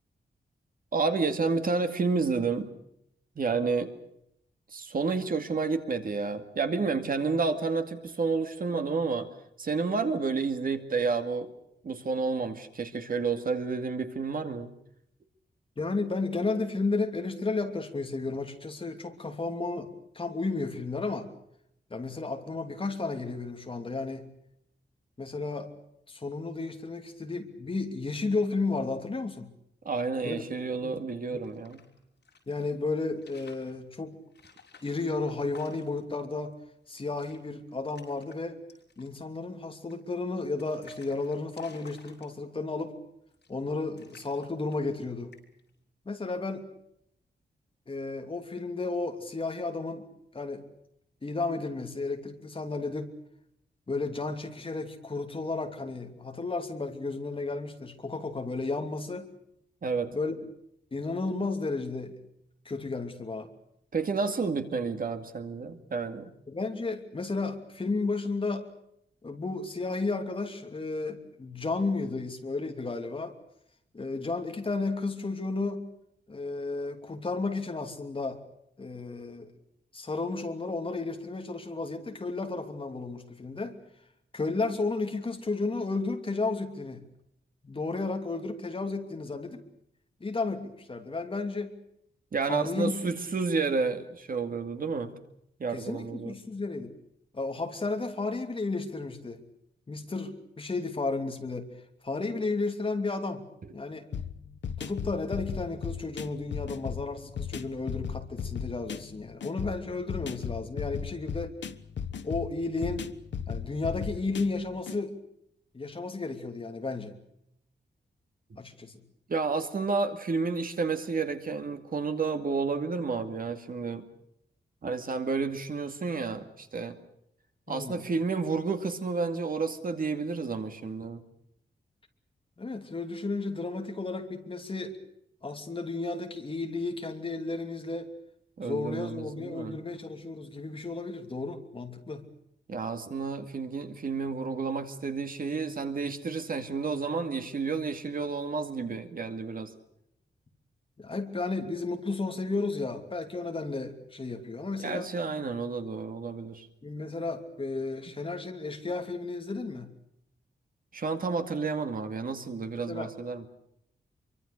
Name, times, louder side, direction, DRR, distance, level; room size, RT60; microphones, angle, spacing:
voice 1, 0.9-2.7 3.4-3.9 4.7-9.3 9.6-11.5 11.8-14.7 29.8-31.8 59.8-60.1 63.9-66.3 92.3-95.1 95.6-96.4 119.3-124.0 124.8-127.0 127.7-131.2 138.6-139.8 142.7-149.7 154.8-156.7 160.9-163.4, right 4 dB, 50° right, 7 dB, 2.3 m, -30 dB
voice 2, 15.8-19.9 20.1-21.3 21.9-24.3 25.2-25.7 26.1-29.5 30.2-30.6 30.8-31.0 31.3-31.4 32.5-34.2 34.8-36.5 36.9-38.6 39.0-43.0 43.5-45.3 46.0-46.6 47.9-50.0 50.3-50.7 51.2-53.1 53.9-59.3 60.1-60.4 60.9-62.2 62.6-63.5 66.5-68.7 69.2-73.3 73.9-75.9 76.3-78.4 78.8-79.5 79.9-83.8 84.3-87.0 87.6-89.6 90.2-91.8 92.5-92.9 95.7-96.9 97.3-99.4 99.9-101.7 102.0-104.1 104.8-111.6 112.2-113.1 113.5-115.2 115.7-117.2 118.5-119.0 127.7-128.0 132.6-135.0 135.4-138.1 138.6-142.3 151.0-155.1 156.8-159.9 162.9-163.1, left 3 dB, 30° left, 5 dB, 2.8 m, -33 dB
Water Shaking in Plastic Bottle, 31.3-32.7 33.1-33.8 34.3-36.1 36.5-36.6 36.9-37.4 37.7-38.4 38.7-39.2 39.9-42.6 43.3-43.7 44.0-45.0 45.3-45.7, left 5 dB, 65° left, 5.8 m, -54 dB
sound 1, 104.1-115.0, left 7 dB, 85° left, 1.3 m, -37 dB
26.5 x 24.0 x 6.6 m, 0.76 s
wide cardioid pair, 175°, 18 cm